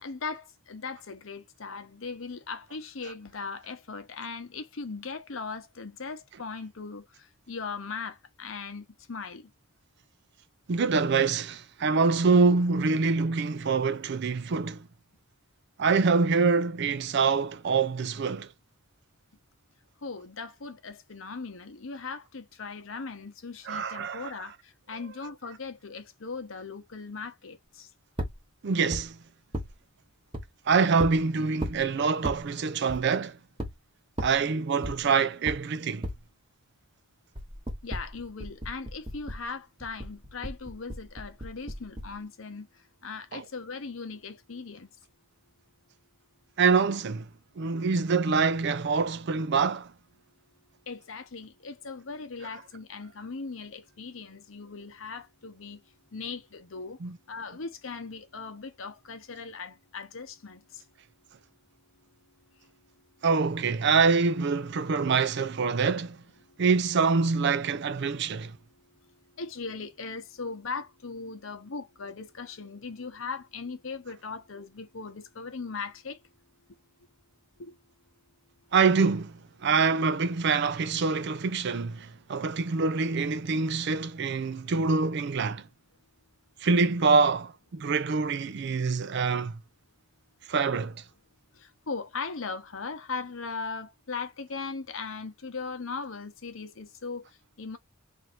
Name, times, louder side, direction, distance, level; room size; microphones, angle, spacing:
voice 1, 0.0-7.0 7.5-9.4 20.0-24.5 24.9-27.9 37.8-42.7 43.0-44.9 50.9-55.8 56.1-57.0 57.3-60.8 69.4-76.2 77.6-77.7 91.6-97.3 97.6-97.8, left 4 dB, 70° left, 0.9 m, -39 dB
voice 2, 10.7-14.9 15.8-18.5 23.7-24.3 28.6-29.2 30.7-33.4 34.2-36.1 43.3-43.4 46.6-47.3 47.6-49.9 57.0-57.2 63.2-66.2 66.6-68.5 78.7-85.6 86.6-89.5 90.5-91.0, right 4 dB, 55° right, 0.4 m, -25 dB
sound 1, 28.2-28.4 28.9-29.0 29.5-29.7 30.3-30.4 31.0-31.2 31.6-31.8 32.2-32.4 32.9-33.0 33.6-33.7 34.2-34.4 34.8-35.0 35.5-35.6 36.0-36.2 37.4-39.5 39.8-42.2, equal, 25° right, 1.2 m, -35 dB
3.1 x 2.7 x 4.3 m
head